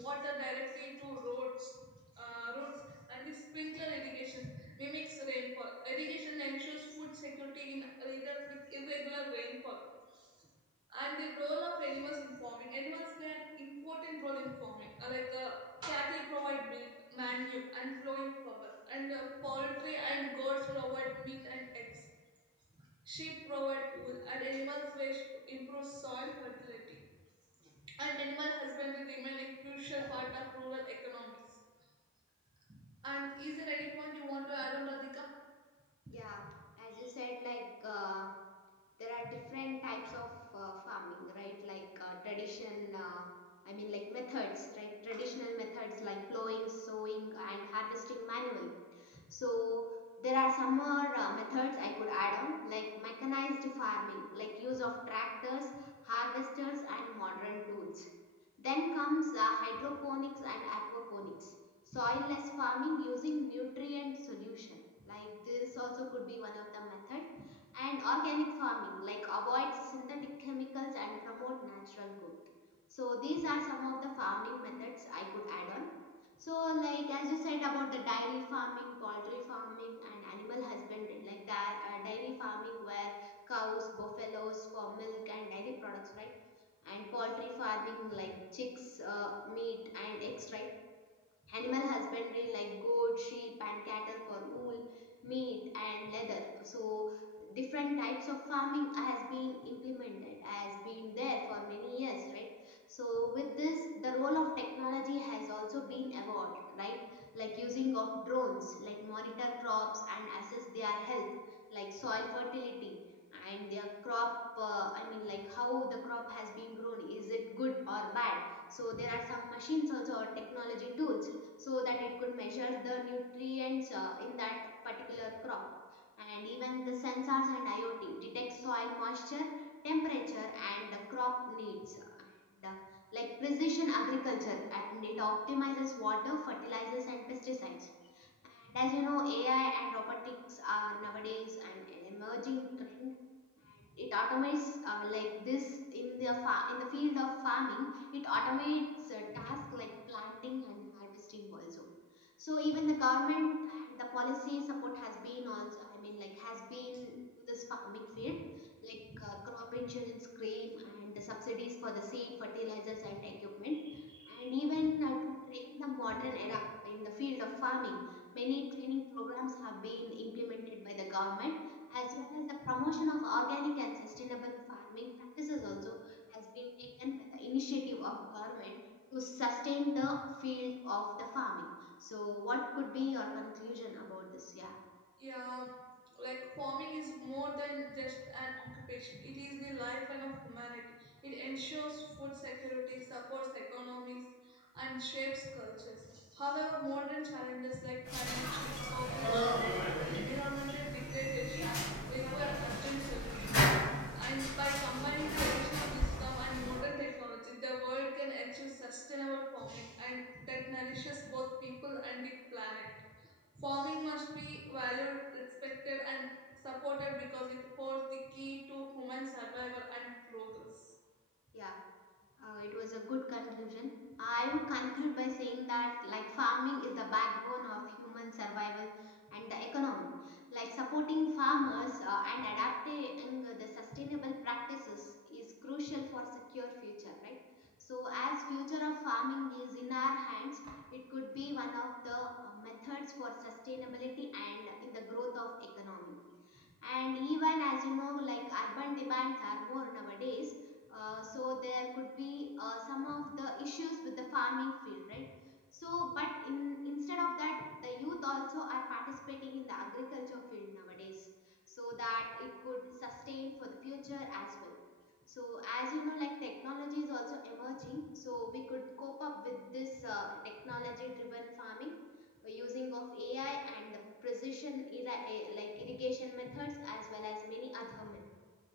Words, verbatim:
water directly to roads, uh, roads, and the sprinkler irrigation mimics rainfall. Irrigation ensures food security in regions with irregular rainfall. And the role of animals in farming. Animals play an important role in farming. Uh, like uh, cattle provide milk, manure, and flowing power, and uh, poultry and goats provide meat and eggs. Sheep provide wool, and animals waste to improve soil fertility. And animal husbandry remain a crucial part of rural economies. And is there any point you want to add on, Radhika? Yeah, as you said, like uh, there are different types of uh, farming, right? Like uh, tradition, uh, I mean, like methods, right? Traditional methods like plowing, sowing, and harvesting manually. So there are some more uh, methods I could add on, like mechanized farming, like use of tractors, harvesters, and modern tools. Then comes uh, hydroponics and aquaponics, soilless farming using nutrient solution. Like this also could be one of the method. And organic farming, like avoids synthetic chemicals and promote natural growth. So these are some of the farming methods I could add on. So, like as you said about the dairy farming, poultry farming, and animal husbandry, like that uh, dairy farming where cows, buffaloes for milk and dairy products, right? And poultry farming like chicks, uh, meat, and eggs, right? Animal husbandry like goat, sheep, and cattle for wool, meat, and leather. So different types of farming has been implemented, has been there for many years, right? So with this, the role of technology has also been evolved, right? Like using of drones, like monitor crops and assess their health, like soil fertility and their crop. Uh, I mean, like how the crop has been grown. Is it good or bad? So there are some machines also or technology tools so that it could measure the nutrients uh, in that particular crop. And even the sensors and IoT detect soil moisture, temperature, and the crop needs. And, uh, like precision agriculture, and it optimizes water, fertilizers, and pesticides. And as you know, A I and robotics are nowadays an emerging trend. It automates uh, like this in the fa- in the field of farming. It automates uh, tasks like planting and harvesting also. So even the government and the policy support has been also, I mean, like has been to this farming field, like uh, crop insurance scheme and the subsidies for the seed, fertilizers, and equipment. And even uh, to train the modern era in the field of farming, many training programs have been implemented by the government, as well as the promotion of organic and sustainable farming practices also has been taken by the initiative of government to sustain the field of the farming. So what could be your conclusion about this? Yeah. Yeah, like farming is more than just an occupation. It is the lifeline of humanity. It ensures food security, supports economies, and shapes cultures. However, modern challenges like climate change, population growth, and environmental degradation require urgent solutions. And by combining traditional wisdom and modern technology, the world can achieve sustainable farming and that nourishes both people and the planet. Farming must be valued, respected, and supported because it holds the key to human survival and progress. Yeah, uh, it was a good conclusion. I would conclude by saying that like farming is the backbone of human survival and the economy. Like supporting farmers uh, and adapting the sustainable practices is crucial for secure future, right? So as future of farming is in our hands, it could be one of the uh, methods for sustainability and in the growth of economy. And even as you know, like urban demands are more nowadays, uh, so there could be uh, some of the issues with the farming field, right? So but in instead of that, the youth also are participating in the agriculture field nowadays, so that it could sustain for the future as well. So as you know, like technology is also emerging, so we could cope up with this uh, technology driven farming uh, using of A I and the precision ira- eh, like irrigation methods as well as many other methods.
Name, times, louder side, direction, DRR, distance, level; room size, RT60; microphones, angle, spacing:
voice 1, 0.0-1.7 2.2-9.8 10.1-10.3 10.9-21.8 23.1-27.0 27.6-27.7 28.0-31.4 32.7-35.3 36.1-36.5 36.9-37.1 40.0-40.1 45.1-45.4 149.3-149.4 158.1-158.2 159.1-159.2 164.1-164.5 185.2-185.7 186.1-194.2 194.4-212.9 213.6-216.3 216.6-220.6 270.7-270.8, equal, 20° right, -2 dB, 0.3 m, -42 dB
voice 2, 36.1-36.5 36.8-38.3 39.0-43.3 43.7-48.7 49.0-58.1 58.6-61.5 61.9-67.2 67.5-72.3 72.9-75.9 76.4-86.3 86.8-90.7 91.5-111.3 111.7-113.0 113.3-114.3 114.6-118.4 118.7-121.2 121.6-124.6 124.8-125.6 126.2-132.0 132.6-132.7 133.1-137.9 138.2-143.1 143.6-151.9 152.4-157.2 157.5-163.8 164.3-178.8 179.1-181.6 182.0-184.8 221.5-221.8 222.4-223.9 224.2-237.3 237.9-240.6 240.9-245.5 245.8-246.2 246.5-250.5 250.9-255.3 255.7-261.3 261.8-264.7 265.4-271.9 272.4-278.2, left 3 dB, 65° left, 2 dB, 0.3 m, -39 dB
sound 1, 198.0-206.8, equal, 85° left, 1.0 m, -36 dB
2.2 x 2.2 x 2.5 m, 1.5 s
head